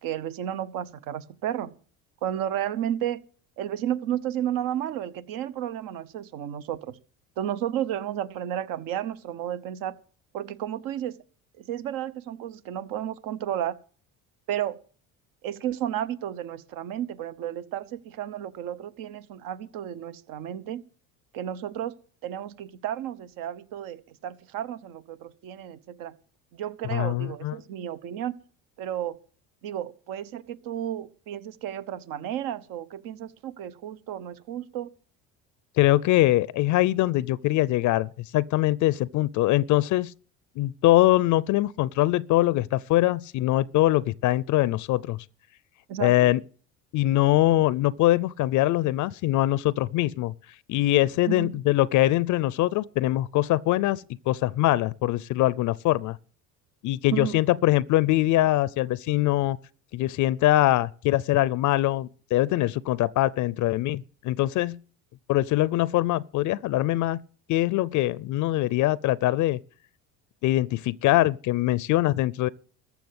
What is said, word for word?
que el vecino no pueda sacar a su perro, cuando realmente el vecino pues no está haciendo nada malo, el que tiene el problema no es él, somos nosotros. Entonces nosotros debemos de aprender a cambiar nuestro modo de pensar, porque como tú dices, sí es verdad que son cosas que no podemos controlar, pero es que son hábitos de nuestra mente. Por ejemplo, el estarse fijando en lo que el otro tiene es un hábito de nuestra mente, que nosotros tenemos que quitarnos de ese hábito de estar fijarnos en lo que otros tienen, etcétera. Yo creo, uh-huh. digo, esa es mi opinión, pero digo, puede ser que tú pienses que hay otras maneras, o ¿qué piensas tú, que es justo o no es justo? Creo que es ahí donde yo quería llegar, exactamente ese punto. Entonces, todo, no tenemos control de todo lo que está afuera, sino de todo lo que está dentro de nosotros. Eh, y no, no podemos cambiar a los demás, sino a nosotros mismos. Y ese de, de lo que hay dentro de nosotros, tenemos cosas buenas y cosas malas, por decirlo de alguna forma. Y que yo uh-huh. sienta, por ejemplo, envidia hacia el vecino, que yo sienta quiera hacer algo malo, debe tener su contraparte dentro de mí. Entonces, por decirlo de alguna forma, ¿podrías hablarme más qué es lo que uno debería tratar de, de identificar, que mencionas dentro de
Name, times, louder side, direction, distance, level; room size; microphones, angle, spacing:
voice 1, 0.0-1.7 2.2-3.2 3.6-7.0 7.4-9.9 10.3-11.2 11.6-13.8 14.5-14.8 15.4-20.8 21.3-22.0 22.2-26.1 26.5-28.3 28.8-29.2 29.6-34.9 45.9-46.3 51.3-51.6 57.1-57.4, right 11 dB, 70° right, 0.9 m, -32 dB
voice 2, 26.9-27.6 35.8-40.1 40.6-45.2 46.0-46.4 46.9-50.3 50.7-56.2 56.8-59.6 59.9-64.8 65.3-67.2 67.5-69.6 70.4-72.5, left 16 dB, 60° left, 0.5 m, -23 dB
14.5 x 5.8 x 8.0 m
supercardioid pair, 95°, 35 cm